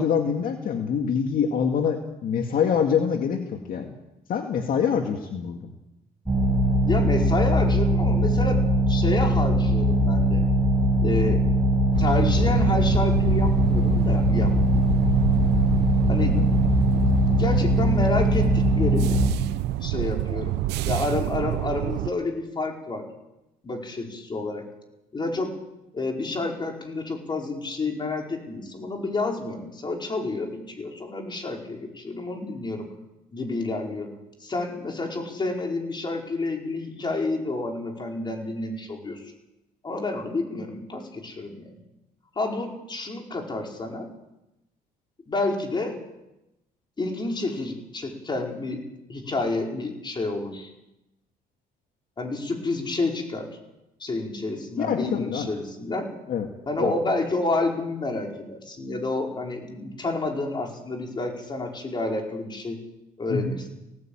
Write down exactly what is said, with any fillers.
radyodan dinlerken bu bilgiyi almana, mesai harcamana gerek yok yani. Sen mesai harcıyorsun burada. Ya mesai harcıyorum ama mesela şeye harcıyorum ben de. Ee, tercihen her şarkıyı yapmıyorum da ya. Hani gerçekten merak ettikleri bir şey yapıyorum. Ya aram, aram, aramızda öyle bir fark var bakış açısı olarak. Mesela çok e, bir şarkı hakkında çok fazla bir şey merak etmiyorsam ona bir yazmıyorum. Mesela çalıyor, bitiyor. Sonra bir şarkıya geçiyorum, onu dinliyorum gibi ilerliyor. Sen mesela çok sevmediğin bir şarkıyla ilgili hikayeyi de o hanımefendiden dinlemiş oluyorsun. Ama ben onu bilmiyorum, pas geçiyorum yani. Ha bu şunu katar sana, belki de ilgini çekici, çeken bir hikaye, bir şey olur. Yani bir sürpriz bir şey çıkar şeyin içerisinden, yani, bilginin içerisinden. Evet. Hani evet. O belki o albümü merak edersin ya da o hani tanımadığın aslında biz belki sanatçıyla alakalı bir şey öğrenirsin.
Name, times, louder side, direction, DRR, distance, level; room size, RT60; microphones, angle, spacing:
voice 1, 0.0-4.0 4.3-5.7 16.2-16.5 54.8-55.5 56.3-56.5 56.8-56.9 63.3-63.7, left 7 dB, 60° left, 3 dB, 2.1 m, -25 dB
sound 1, 6.2-19.3, equal, 5° right, 5.2 m, -21 dB
voice 2, 6.8-10.4 11.0-11.4 12.0-14.5 16.1-16.4 17.0-19.2 19.8-20.6 20.9-23.1 23.6-24.7 25.1-25.5 25.9-32.9 33.3-34.1 34.4-39.2 39.8-41.8 42.4-44.1 45.3-46.0 47.0-48.8 49.1-50.7 52.2-53.5 54.0-56.1 56.7-62.8 63.2-63.7, left 2 dB, 25° left, 1 dB, 5.1 m, -29 dB
sound 2, 11.9-22.1, right 15 dB, 80° right, 0.6 m, -28 dB
17.5 x 16.5 x 8.8 m, 0.92 s
cardioid pair, 110°, 17 cm